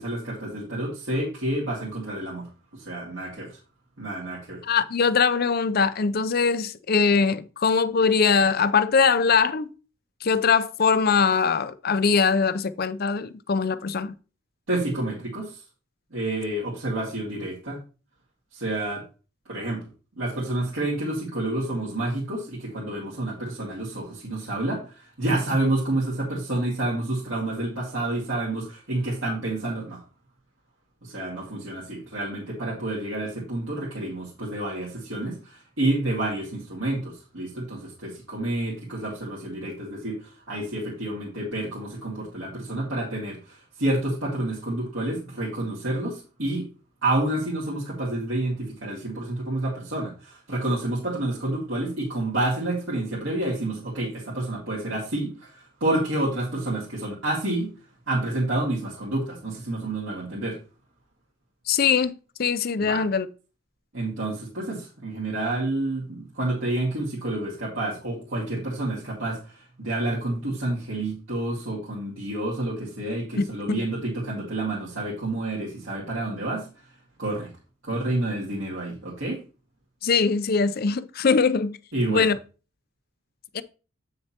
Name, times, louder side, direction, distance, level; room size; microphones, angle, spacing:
voice 1, 0.0-3.5 4.0-4.6 14.7-15.6 16.1-17.8 18.5-19.0 19.5-19.8 20.2-30.0 31.0-46.7 47.0-57.7 58.1-60.6 62.8-63.0 63.9-76.7 77.2-77.5 77.8-79.4 81.9-82.3, right 1 dB, 70° right, 2.1 m, -29 dB
voice 2, 4.6-9.7 10.2-14.1 61.7-63.3 73.4-73.8 80.0-81.8 82.1-82.4 83.5-83.6, left 5 dB, 45° left, 0.5 m, -22 dB
8.6 x 6.5 x 2.9 m
head